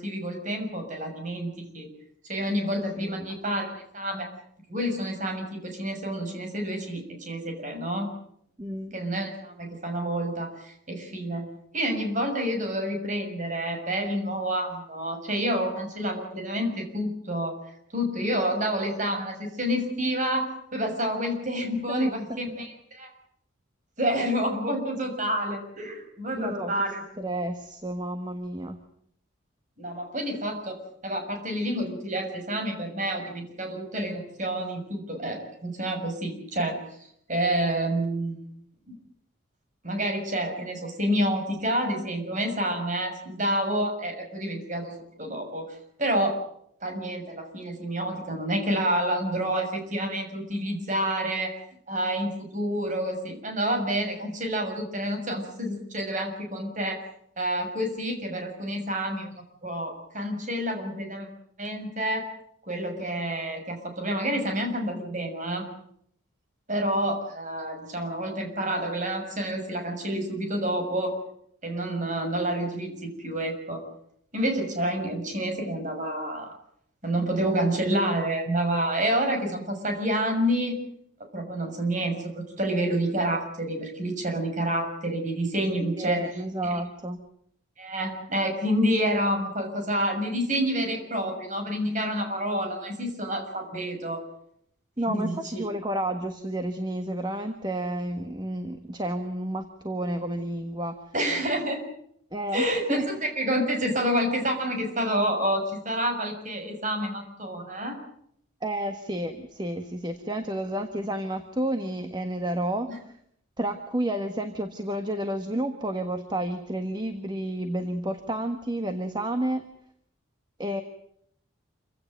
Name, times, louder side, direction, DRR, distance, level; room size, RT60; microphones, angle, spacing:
voice 1, 0.0-1.9 2.2-4.3 4.7-8.1 8.9-11.5 11.7-23.1 24.0-27.0 29.8-38.4 38.9-39.0 39.8-46.4 46.8-51.5 51.9-57.0 57.4-61.3 61.6-62.3 62.6-65.6 66.7-71.2 71.6-73.8 74.3-76.5 77.0-80.8 81.3-86.2 86.6-86.8 87.8-94.2 95.1-95.6 101.1-101.8 102.5-108.0 112.9-113.0, equal, 35° right, 4 dB, 6.5 m, -28 dB
voice 2, 3.0-3.3 8.6-9.0 21.7-22.4 26.4-28.8 86.0-87.2 95.0-101.2 102.3-103.1 108.6-112.9 113.6-119.6 120.6-120.8, right 1 dB, 20° right, 7 dB, 1.4 m, -31 dB
27.5 x 16.5 x 9.2 m, 0.70 s
head